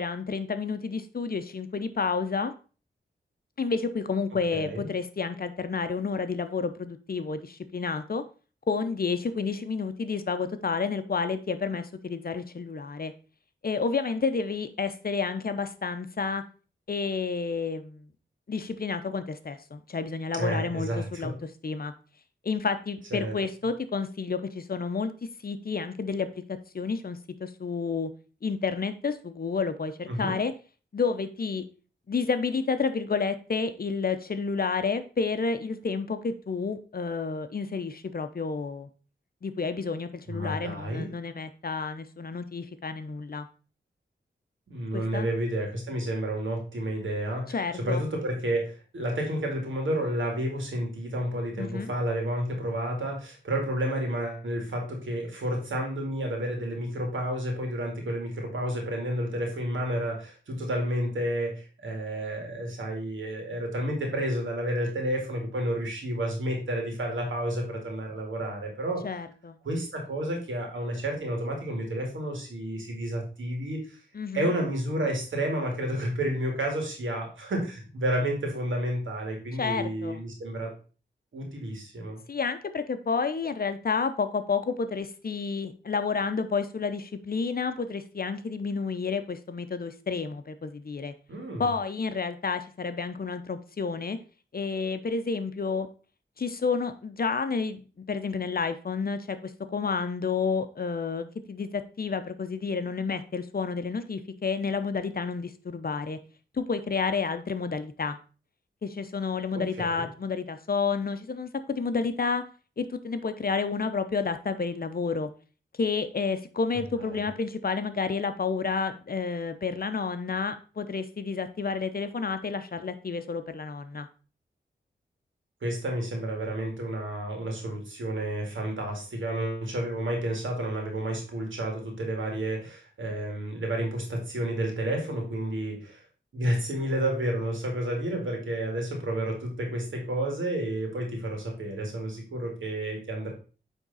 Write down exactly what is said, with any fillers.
han trenta minuti di studio e cinque di pausa. Invece qui comunque Okay. potresti anche alternare un ora di lavoro produttivo e disciplinato con dieci quindici minuti di svago totale nel quale ti è permesso utilizzare il cellulare. E ovviamente devi essere anche abbastanza, ehm, disciplinato con te stesso, cioè bisogna lavorare Eh, molto esatto. sull'autostima. E infatti per Cioè questo ti consiglio che ci sono molti siti e anche delle applicazioni, c'è un sito su internet, su Google lo puoi mh-mh. cercare, dove ti "disabilita" tra virgolette il cellulare per il tempo che tu, uhm, inserisci proprio di cui hai bisogno che il Ma cellulare non dai? non emetta nessuna notifica né nulla. Non ne Questa avevo idea. Questa mi sembra un'ottima idea, Certo. soprattutto perché la tecnica del pomodoro l'avevo sentita un po' di tempo Mh-mh. fa, l'avevo anche provata, però il problema rimane nel fatto che forzandomi ad avere delle micropause, poi durante quelle micropause prendendo il telefono in mano era tutto talmente ehm, sai, e ero talmente preso dall'avere il telefono che poi non riuscivo a smettere di fare la pausa per tornare a lavorare. Però Certo. questa cosa che a a una certa in automatico il mio telefono si si disattivi è Mh-mh. una misura estrema, ma credo che per il mio caso sia veramente fondamentale, quindi mi Certo. sembra utilissimo. Sì, anche perché poi in realtà poco a poco potresti lavorando poi sulla disciplina, potresti anche diminuire questo metodo estremo, per così dire. Mh. Poi in realtà ci sarebbe anche un'altra opzione, ehm, per esempio ci sono già nei per esempio nell'iPhone c'è questo comando, uhm, che ti disattiva, per così dire, non emette il suono delle notifiche nella modalità non disturbare. Tu puoi creare altre modalità, che ce sono le modalità Okay. modalità sonno, ci sono un sacco di modalità e tu te ne puoi creare una proprio adatta per il lavoro, che, ehm, siccome Ma il tuo problema dai. principale magari è la paura, ehm, per la nonna, potresti disattivare le telefonate e lasciarle attive solo per la nonna. Questa mi sembra veramente una una soluzione fantastica, non ci avevo mai pensato, non avevo mai spulciato tutte le varie ehm, le varie impostazioni del telefono, quindi grazie mille davvero, non so cosa dire perché adesso proverò tutte queste cose e poi ti farò sapere. Sono sicuro che che andr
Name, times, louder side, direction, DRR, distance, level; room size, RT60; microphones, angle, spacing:
voice 1, 0.0-2.5 3.6-8.2 8.7-13.1 13.6-16.4 16.9-18.1 18.5-21.3 21.6-21.9 22.4-25.1 25.4-28.1 28.4-30.5 30.9-31.6 32.1-38.9 39.4-43.5 44.9-45.3 47.5-48.0 51.6-51.9 69.0-69.6 74.1-74.5 79.6-80.1 82.3-91.1 91.6-94.2 94.5-95.9 96.4-106.2 106.5-108.2 108.8-112.4 112.8-115.3 115.8-124.1, left 5 dB, 50° left, 10 dB, 0.7 m, -30 dB
voice 2, 4.5-4.9 20.3-21.3 23.1-23.3 30.1-30.3 40.3-41.1 44.7-69.0 69.6-74.0 74.3-80.7 81.3-82.2 91.3-91.7 109.8-110.1 116.7-117.2 125.6-136.0 136.3-143.3, right 1 dB, 85° right, 2 dB, 2.2 m, -31 dB
8.9 x 3.6 x 4.0 m, 0.36 s
wide cardioid pair, 70°, 20 cm